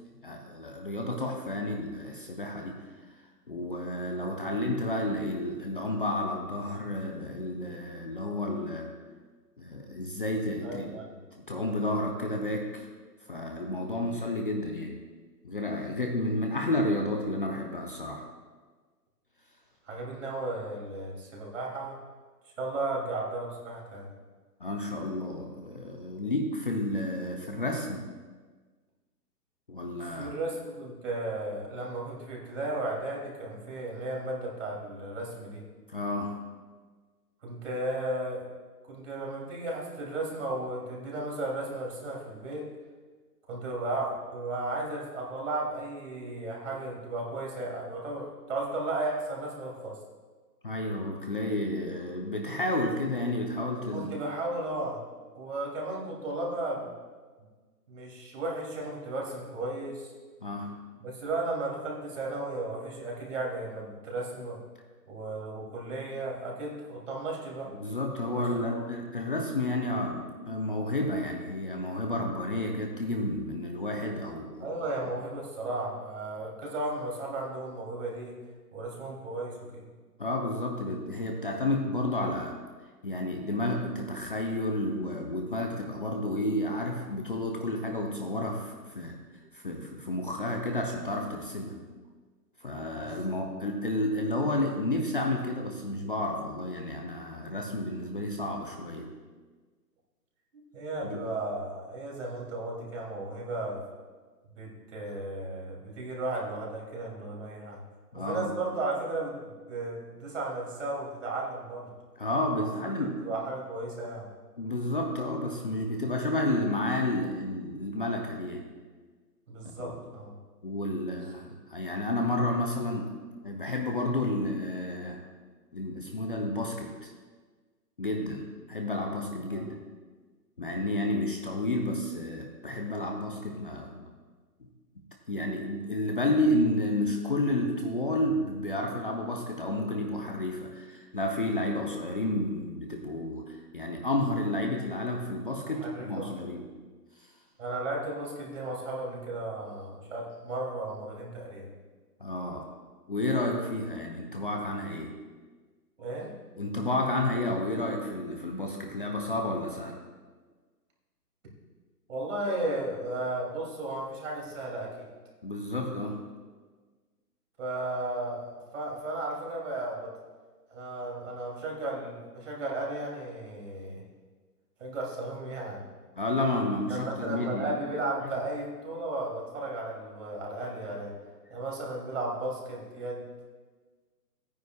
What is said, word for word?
آه، رياضة تحفة يعني ال- السباحة دي. ولو اتعلمت بقى ال- ال- العوم بقى على الظهر، ال- ال- اللي هو ال- ازاي ت- ت- ايوه. تعوم بظهرك كده باك، فالموضوع مسلي جدا يعني. غير غير من من احلى الرياضات اللي انا بحبها الصراحة. عجبتني أوي السباحة، إن شاء الله أرجع أتدرب سباحة تاني. آه، ان شاء الله. آه، ليك في ال- في الرسم في ولا؟ الرسم كنت، لما كنت في ابتدائي وإعدادي كان في اللي هي المادة بتاع الرسم دي. اه. كنت كنت لما بتيجي حصة الرسم أو تدينا مثلا رسمة نرسمها في البيت، كنت ببقى, ببقى عايز أرس- أطلعها بأي حاجة تبقى كويسة، يعتبر كنت عاوز أطلع أحسن رسمة في الفصل. ايوه، بتلاقي بتحاول كده يعني، بتحاول كنت تز... بحاول اه وكمان كنت طلابها مش وحش يعني، كنت برسم كويس. اه. بس بقى لما دخلت ثانوي مفيش أكيد يعني مادة رسم و- وكلية أكيد طنشت بقى. بالظبط. هو ال- ال- الرسم يعني موهبة، يعني هي موهبة ربانية كده بتيجي من من الواحد أو أيوة يا موهبة الصراحة، آه، كذا واحد من أصحابي عندهم الموهبة دي ورسمهم كويس وكده. اه بالظبط. بت- هي بتعتمد برضو على يعني دماغ التخيل، و- ودماغك تبقى برضو ايه، عارف، بتلقط كل حاجة وتصورها في في في, في في مخها كده عشان تعرف ترسمها. فالمو... ال- ال- اللي هو نفسي اعمل كده بس مش بعرف والله، يعني انا الرسم بالنسبة لي صعب شوية. هي بيبقى هي زي ما أنت ما قلت كده موهبة، بت بتيجي الواحد لوحدها كده من غير أي حاجة. وفي ناس اه. برضه على فكرة بت... بتسعى نفسها وتتعلم برضه، اه ودي بتتعلم. بتبقى حاجة كويسة يعني. بالظبط. اه بس مش بتبقى شبه اللي معاه ال- ال- الملكة دي يعني. بالظبط اه. وال يعني انا مرة مثلا بحب برضو ال ال- اسمه ده الباسكت جدا، بحب العب باسكت جدا. مع اني يعني مش طويل، بس آه، بحب العب باسكت. ما يعني اللي بان لي ان مش كل الطوال بيعرفوا يلعبوا باسكت او ممكن يبقوا حريفة. لا، في لعيبة قصيرين بتبقوا يعني امهر لعيبة العالم في الباسكت هم حريفة. قصيرين. أنا لعبت الباسكت دي مع أصحابي قبل كده، مش عارف مرة أو مرتين تقريبا. اه. وايه رأيك فيها يعني؟ انطباعك عنها ايه؟ إيه؟ انطباعك عنها ايه، او ايه رأيك في ال- في الباسكت؟ لعبة صعبة ولا سهلة؟ والله آه، بص هو مفيش حاجة سهلة أكيد. بالظبط. اه. ف... ف... فأنا على فكرة ب... بت... أنا أنا مشجع ال... بشجع الأهلي يعني، بشجع الصميم يعني. اه لا، ما ما- مش اكتر مثلا لما مني. الاهلي بيلعب في اي بطوله بتفرج على ال... على الاهلي يعني. يعني مثلا بيلعب باسكت، يد،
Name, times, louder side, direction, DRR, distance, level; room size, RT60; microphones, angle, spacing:
voice 1, 0.2-2.8 3.1-8.9 9.6-10.9 11.4-12.9 13.3-15.0 15.4-18.3 24.6-28.1 29.7-30.3 35.9-36.4 50.6-54.1 60.4-60.8 67.7-74.7 80.2-82.6 83.0-89.2 89.5-91.9 92.6-99.2 101.0-101.3 108.1-108.5 112.2-113.3 114.6-118.7 119.8-120.0 120.6-123.1 123.4-125.2 125.7-127.1 128.0-129.8 130.6-134.0 135.3-146.7 147.2-147.3 152.2-152.7 153.1-155.2 156.6-160.0 165.4-166.2 176.1-177.7 178.2-178.3, left 1 dB, 35° left, 1 dB, 0.7 m, -31 dB
voice 2, 10.6-11.0 19.9-22.0 22.6-24.1 30.1-35.7 37.4-38.4 38.9-42.7 43.5-50.0 52.5-52.6 53.9-55.1 55.3-56.9 57.9-60.1 61.0-64.6 65.1-67.7 68.2-68.4 68.7-68.8 74.6-78.4 78.7-79.9 93.0-93.2 100.5-103.8 104.5-107.8 108.1-111.9 112.6-112.7 113.2-114.3 119.5-120.3 129.5-129.7 145.5-146.3 147.6-151.7 156.0-156.3 162.1-165.1 167.6-170.1 170.7-174.0 174.8-175.8 176.9-181.1 181.5-183.2, right 2 dB, 50° right, -2 dB, 2.9 m, -35 dB
15.0 x 9.4 x 2.3 m, 1.4 s
hypercardioid pair, 165°, 49 cm